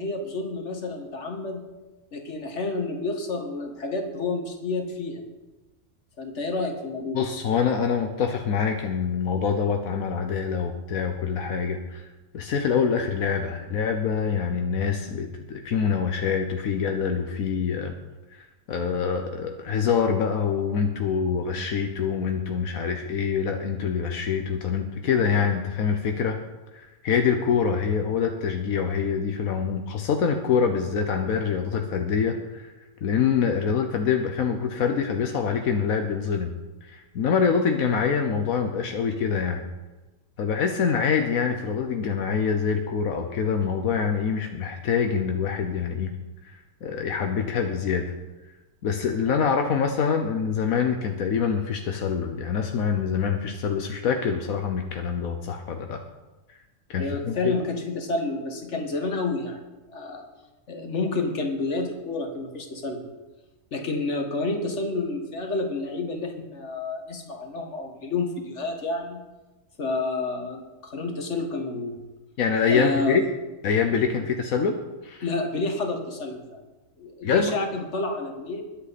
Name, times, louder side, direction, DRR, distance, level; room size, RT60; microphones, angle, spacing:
voice 1, 0.0-1.6 2.1-5.2 6.2-7.2 57.0-59.6 59.9-60.2 60.7-63.0 63.7-69.2 69.8-72.0 72.7-73.2 74.2-74.3 75.2-76.6 77.0-78.6, left 3 dB, 55° left, 3 dB, 2.0 m, -29 dB
voice 2, 7.1-12.1 12.3-17.9 18.3-26.4 26.7-32.7 33.0-36.5 36.8-39.6 40.4-46.1 46.4-48.1 48.8-56.0 56.9-57.5 72.4-73.2 73.6-74.8 75.0-75.2 77.2-77.6, left 6 dB, 85° left, 4 dB, 1.3 m, -25 dB
21.0 x 8.1 x 4.2 m, 1.1 s
omnidirectional pair, 1.4 m